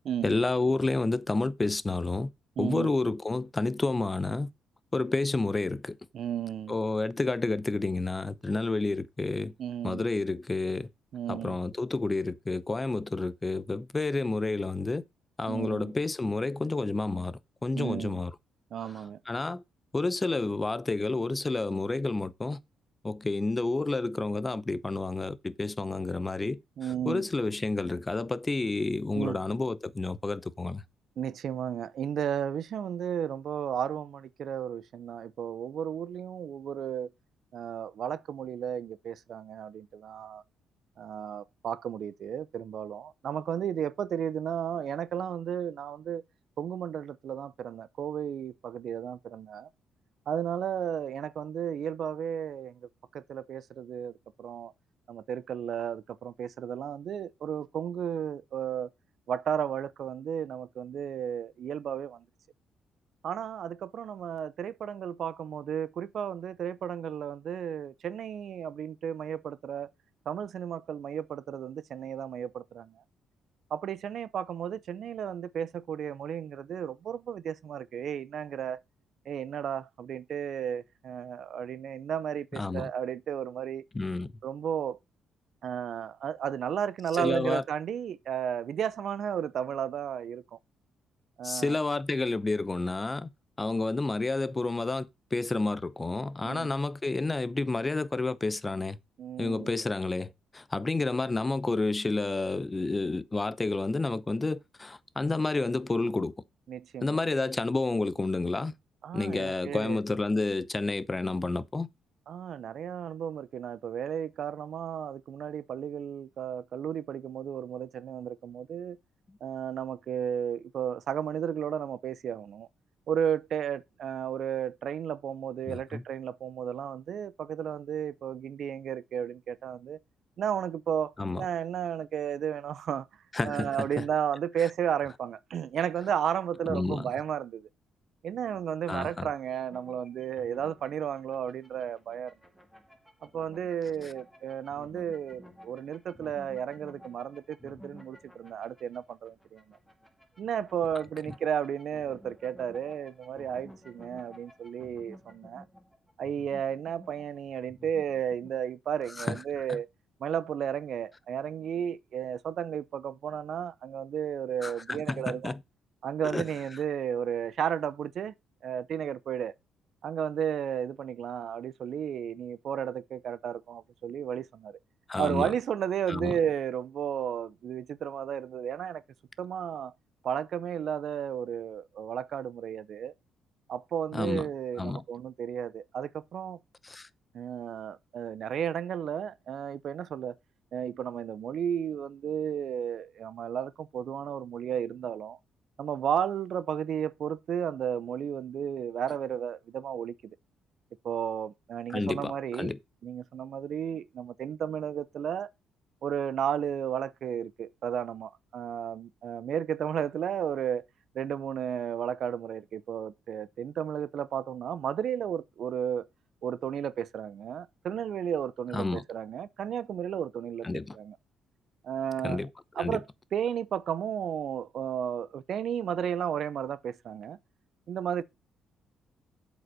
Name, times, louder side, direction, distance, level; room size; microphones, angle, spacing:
voice 1, 0.2-2.3 2.6-4.5 4.9-6.0 6.7-9.5 9.8-10.9 11.3-15.0 15.4-18.3 19.3-19.6 19.9-22.6 23.0-26.6 27.1-30.8 82.6-82.9 83.9-84.3 87.2-87.6 91.4-93.3 93.6-99.0 99.4-106.3 107.0-108.7 109.1-111.9 125.7-126.0 131.2-131.4 133.3-133.7 136.7-137.0 138.9-139.1 159.2-159.4 164.6-165.6 166.3-166.4 175.1-175.5 176.1-176.4 184.1-184.4 184.8-185.0 186.8-187.1 201.9-202.8 218.7-219.0 220.6-221.0 222.2-222.5 222.8-223.0, left 3 dB, 20° left, 0.8 m, -30 dB
voice 2, 2.6-2.9 6.1-6.8 9.6-10.0 11.1-11.6 15.5-15.9 17.7-18.2 18.7-19.2 26.8-27.2 29.1-29.4 31.2-37.1 37.5-40.4 41.0-46.2 46.6-49.7 50.3-54.7 55.1-58.9 59.3-62.2 63.2-69.9 70.3-72.9 73.7-78.8 79.3-83.8 84.4-85.0 85.6-90.6 91.4-91.8 96.4-96.7 99.2-99.7 106.7-107.2 109.0-110.0 112.3-119.0 119.4-122.7 123.1-130.0 130.4-133.1 133.4-137.7 138.2-142.3 143.2-149.8 150.4-155.6 156.2-159.9 160.2-165.5 166.0-168.3 168.6-169.5 170.0-174.8 175.2-179.0 179.4-179.9 180.2-183.1 183.7-186.6 187.3-190.4 190.7-195.4 195.8-200.4 201.0-202.7 203.0-205.5 206.0-210.8 211.1-216.1 216.4-221.2 221.8-222.5 222.8-223.0 223.3-227.4 227.9-228.2, right 9 dB, 65° right, 0.6 m, -33 dB
sound 1, 139.7-158.5, equal, 5° right, 2.2 m, -53 dB
7.9 x 5.2 x 6.2 m
cardioid pair, 90°, 0 cm